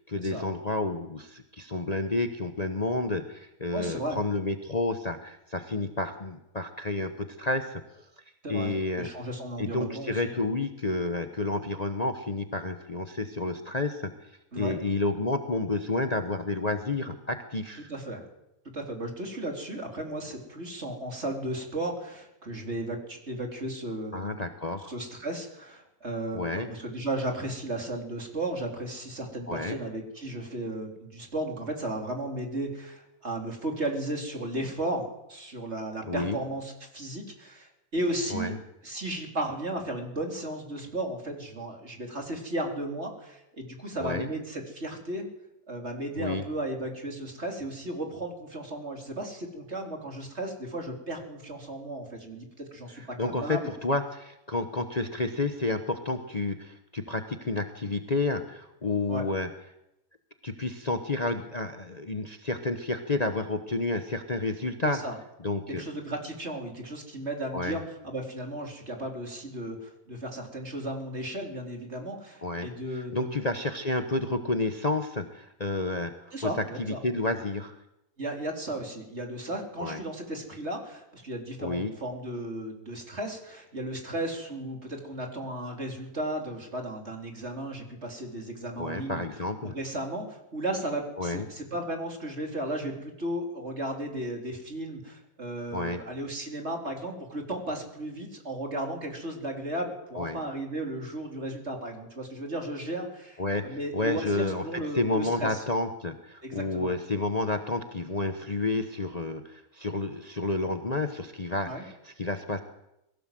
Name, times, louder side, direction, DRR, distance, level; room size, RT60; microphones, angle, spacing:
voice 1, 0.1-7.8 8.5-9.1 9.6-14.1 14.5-17.9 24.1-24.9 26.3-26.7 29.5-29.8 36.1-36.4 38.3-38.6 44.0-44.3 46.2-46.4 53.0-59.5 60.4-65.0 65.4-65.8 67.5-67.8 72.4-72.7 72.9-76.3 76.8-77.8 79.8-80.0 81.6-81.9 88.8-89.8 91.2-91.4 95.7-96.0 100.1-100.4 103.4-104.6 104.9-112.6, left 2 dB, 30° left, 7 dB, 1.1 m, -30 dB
voice 2, 3.7-4.2 8.4-8.7 9.0-10.5 14.5-14.8 17.9-18.3 18.7-24.4 24.9-35.0 35.3-38.5 38.8-45.3 45.7-53.6 59.1-59.2 64.8-65.2 65.7-73.4 76.3-77.0 78.2-89.2 89.6-105.6 106.4-106.9 111.7-111.8, right 1 dB, 45° right, 2 dB, 4.3 m, -35 dB
22.5 x 16.5 x 7.7 m, 0.88 s
omnidirectional pair, 1.6 m